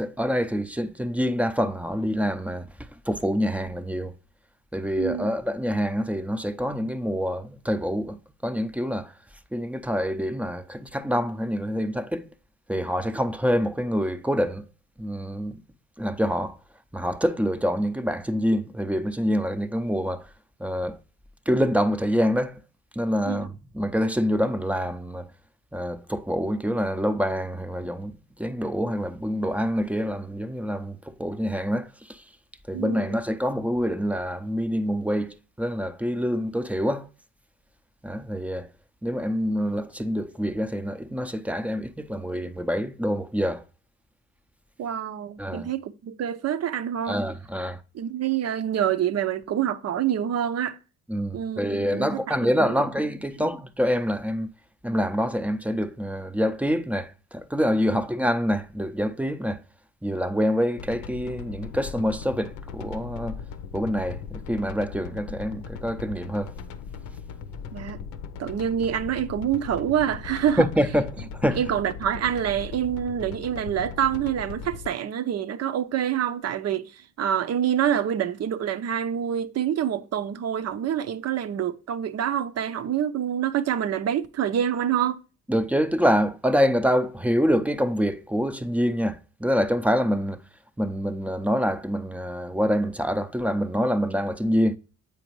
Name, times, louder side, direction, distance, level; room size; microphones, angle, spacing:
voice 1, 0.0-2.7 3.1-4.1 4.7-9.1 9.5-12.3 12.7-14.7 15.0-15.6 16.0-16.6 16.9-20.3 20.6-21.0 21.5-22.6 22.9-25.3 25.7-32.2 32.7-37.1 38.0-38.7 39.0-43.6 45.4-45.7 47.1-47.8 51.1-54.5 54.8-59.6 60.0-63.4 63.7-66.5 70.6-71.6 85.5-90.4 90.8-94.8, equal, 5° right, 0.5 m, -26 dB
voice 2, 32.7-33.2 44.8-47.2 47.9-50.8 51.3-52.1 53.4-53.5 57.9-58.0 67.7-68.0 68.4-70.7 71.6-85.2, right 9 dB, 55° right, 0.7 m, -26 dB
sound 1, 60.8-74.9, left 6 dB, 80° left, 0.7 m, -39 dB
7.9 x 4.9 x 3.0 m
cardioid pair, 90°, 30 cm